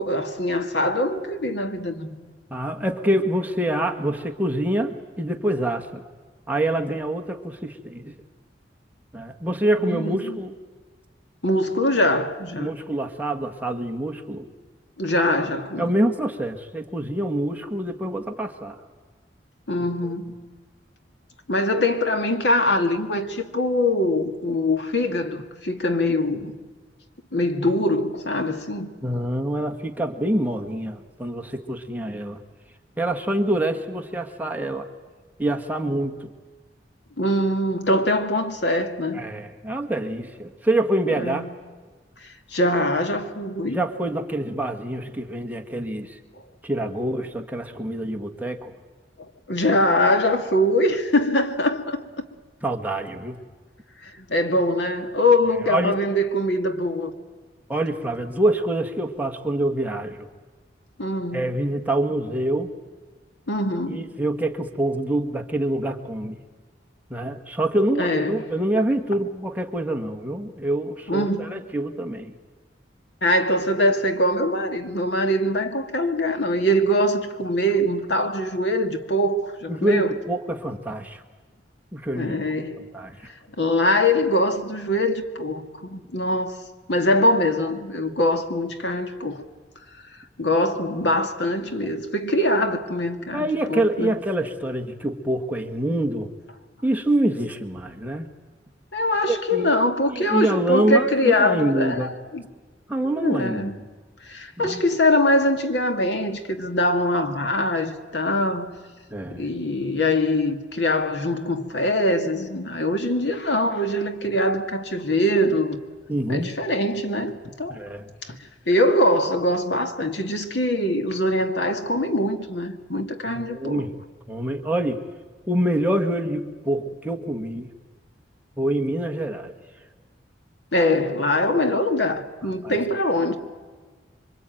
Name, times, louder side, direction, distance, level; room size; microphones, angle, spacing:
voice 1, 0.0-2.2 9.8-10.4 11.4-12.7 15.0-15.8 19.7-20.4 21.5-26.6 27.3-28.9 37.2-39.2 41.2-41.5 42.2-43.8 49.5-52.3 54.0-57.1 61.0-61.5 63.5-64.1 68.0-68.5 71.1-71.5 73.2-80.1 82.1-82.8 83.6-86.6 86.9-89.4 90.4-94.1 98.9-102.4 103.0-103.8 104.2-108.8 109.4-115.8 116.3-117.8 118.2-118.4 118.7-123.9 130.7-133.4, left 1 dB, 70° left, 2.2 m, -23 dB
voice 2, 2.5-6.0 6.5-8.1 9.1-10.5 12.6-14.5 15.8-18.8 29.0-32.4 33.0-34.9 35.4-36.3 39.1-41.5 43.6-46.2 46.6-48.7 52.6-53.4 55.7-56.0 57.7-60.3 61.3-62.7 63.9-66.4 67.1-72.3 79.7-81.2 81.9-82.3 82.9-83.2 93.3-96.3 96.8-98.3 99.3-99.7 100.1-102.2 102.9-103.8 104.6-104.8 109.1-109.5 116.1-116.5 117.7-118.1 123.3-123.9 124.3-125.0 125.5-127.7 128.6-129.5 132.6-132.8, right 1 dB, 10° right, 1.6 m, -26 dB
27.0 x 24.0 x 9.2 m
head